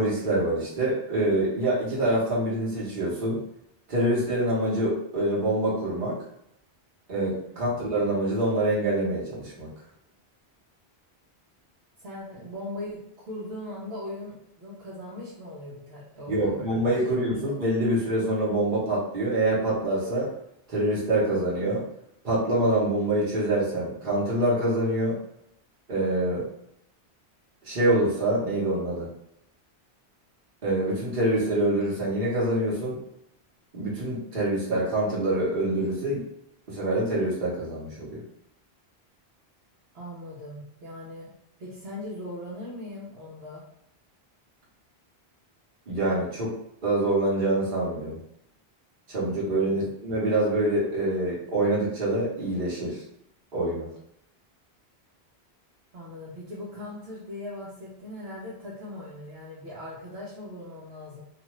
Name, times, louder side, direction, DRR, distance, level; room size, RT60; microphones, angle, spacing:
voice 1, 0.0-3.4 3.9-6.2 7.1-9.7 16.3-20.3 20.7-21.8 22.2-25.2 25.9-26.4 27.6-29.1 30.6-33.0 33.7-36.2 36.7-38.2 45.9-46.5 46.8-48.2 49.1-53.0 53.5-53.9, right 1 dB, 50° right, -6 dB, 1.1 m, -25 dB
voice 2, 12.0-13.0 13.3-16.6 17.0-17.5 39.9-41.3 41.6-43.6 49.6-49.8 55.9-61.2, left 1 dB, 70° right, -6 dB, 1.0 m, -39 dB
2.5 x 2.4 x 3.0 m, 0.75 s
omnidirectional pair, 1.1 m